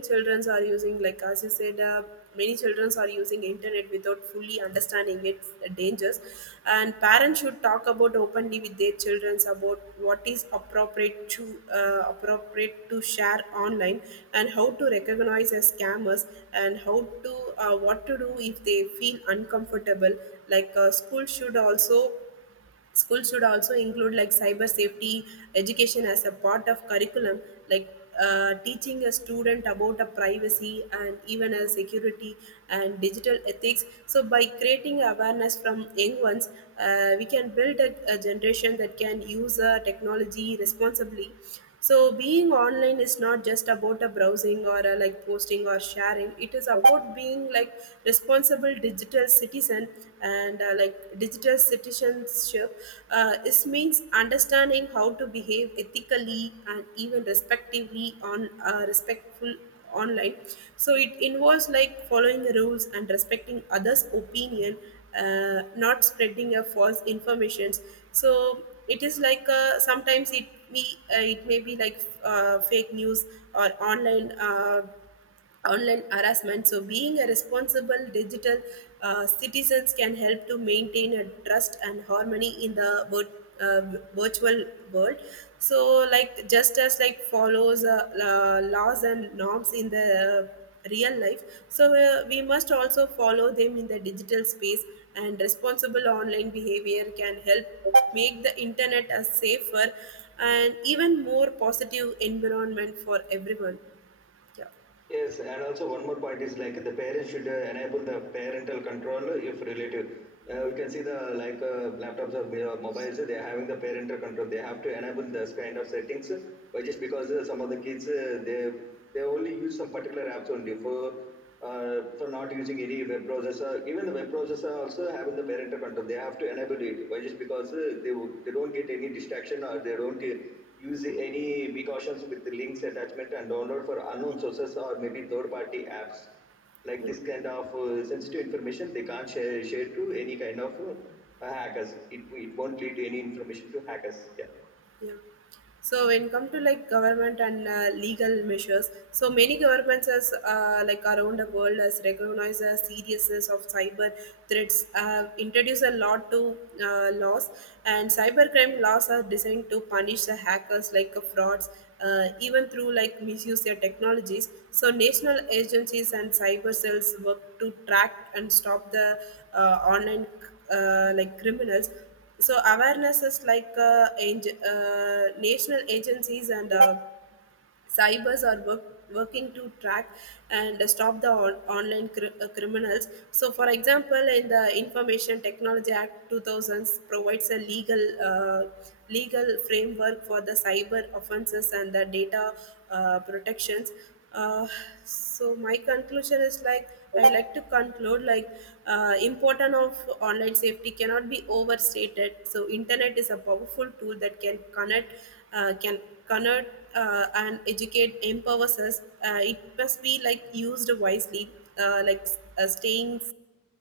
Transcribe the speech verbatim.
children are using, like as you said, uh, many children are using internet without fully understanding its dangers, and parents should talk about openly with their children about what is appropriate to uh, appropriate to share online, and how to recognize as scammers, and how to uh, what to do if they feel uncomfortable. Like uh, school should also Schools should also include like cyber safety education as a part of curriculum, like uh, teaching a student about a privacy and even a security and digital ethics. So by creating awareness from young ones, uh, we can build a, a generation that can use uh, technology responsibly. So being online is not just about a browsing or a, like posting or sharing. It is about being like responsible digital citizen, and uh, like digital citizenship uh, this means understanding how to behave ethically and even respectively on uh, respectful online. So it involves like following the rules and respecting others opinion, uh, not spreading a false information. So it is like uh, sometimes it me uh, it may be like uh, fake news or online uh, online harassment. So being a responsible digital uh, citizens can help to maintain a trust and harmony in the vir- uh, virtual world. So like just as like follows uh, la- laws and norms in the uh, real life, so uh, we must also follow them in the digital space, and responsible online behavior can help make the internet a safer and even more positive environment for everyone. Yeah. Yes, and also one more point is like the parents should uh, enable the parental control if related. Uh, we can see the like uh, laptops or uh, mobiles. They are having the parental control. They have to enable this kind of settings. But just because uh, some of the kids uh, they they only use some particular apps only for uh, for not using any web browsers. Uh, even the web browsers are also having the parental control. They have to enable it. Why just because uh, they would- they don't get any distraction, or they don't uh, use any precautions with the links attachment and download for unknown sources or maybe third party apps. Like this kind of uh, sensitive information they can't share, share to any kind of uh, hackers. It, it won't lead to any information to hackers. Yeah. Yeah. So when come to like government and uh, legal measures, so many governments as uh, like around the world has recognized the seriousness of cyber threats, uh, introduce a lot to uh, laws, and cybercrime laws are designed to punish the hackers like uh, frauds, uh, even through like misuse their technologies. So national agencies and cyber cells work to track and stop the uh, online uh, like criminals. So awareness is like uh, ag- uh, national agencies and uh, cybers are work, working to track and stop the on- online cr- uh, criminals. So for example, in the Information Technology Act two thousands provides a legal uh, legal framework for the cyber offenses and the data uh, protections. uh, so my conclusion is like I like to conclude like uh, important of online safety cannot be overstated. So internet is a powerful tool that can connect, uh, can connect uh, and educate, empowers us. Uh, it must be like used wisely, uh, like uh, staying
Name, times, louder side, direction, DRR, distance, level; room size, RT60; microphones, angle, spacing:
voice 1, 0.0-2.1 2.3-5.4 5.6-6.2 6.6-14.0 14.3-16.2 16.5-20.2 20.5-22.1 23.1-25.2 25.5-27.4 27.7-27.8 28.1-32.3 32.7-33.8 34.1-36.4 36.8-41.3 41.9-47.7 48.0-49.9 50.2-59.6 59.9-60.3 60.9-64.8 65.1-67.8 68.2-68.6 68.9-70.4 70.7-71.9 72.2-73.2 73.5-74.9 75.6-78.6 79.0-83.3 83.6-85.4 85.7-90.5 90.8-91.4 91.8-94.8 95.1-99.9 100.4-103.8 104.6-104.7 137.0-137.1 145.0-145.2 145.9-148.9 149.2-154.1 154.5-154.7 154.9-157.4 157.8-161.6 162.0-164.5 164.8-169.2 169.5-170.3 170.7-171.9 172.4-177.0 178.0-178.8 179.1-180.0 180.5-183.0 183.4-188.7 189.1-192.5 192.9-193.9 194.3-194.9 195.4-196.8 197.1-197.4 197.7-198.4 198.9-205.0 205.5-206.0 206.3-206.7 206.9-208.9 209.2-211.5 211.8-212.2 212.6-213.3, right 5 dB, 75° right, 14 dB, 0.8 m, -25 dB
voice 2, 105.1-116.4 116.7-118.8 119.1-121.1 121.6-130.4 130.8-136.3 136.8-141.0 141.4-144.5, equal, ahead, -1 dB, 3.6 m, -33 dB
26.5 x 16.5 x 9.2 m, 1.1 s
head